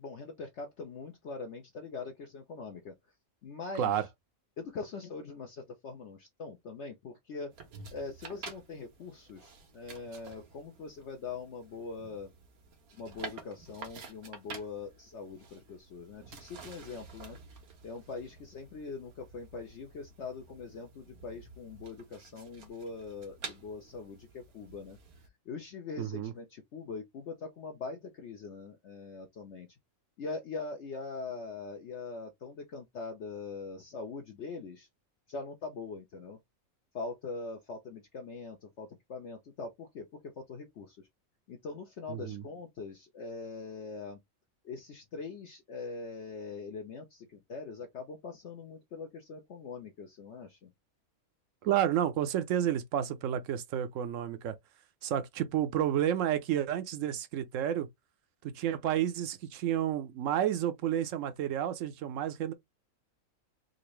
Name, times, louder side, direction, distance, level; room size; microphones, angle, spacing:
voice 1, 0.0-2.9 3.4-4.1 4.6-7.5 7.9-12.3 12.9-17.4 17.8-25.0 25.5-29.7 30.2-34.9 35.3-36.4 36.9-41.1 41.5-44.2 44.6-50.7, left 4 dB, 60° left, 0.9 m, -42 dB
sound 1, 7.5-25.3, right 4 dB, 85° right, 1.4 m, -50 dB
voice 2, 26.0-26.3 42.1-42.4 51.6-54.5 55.0-57.9 58.4-62.5, right 10 dB, 70° right, 0.9 m, -30 dB
3.9 x 2.5 x 3.1 m
omnidirectional pair, 1.5 m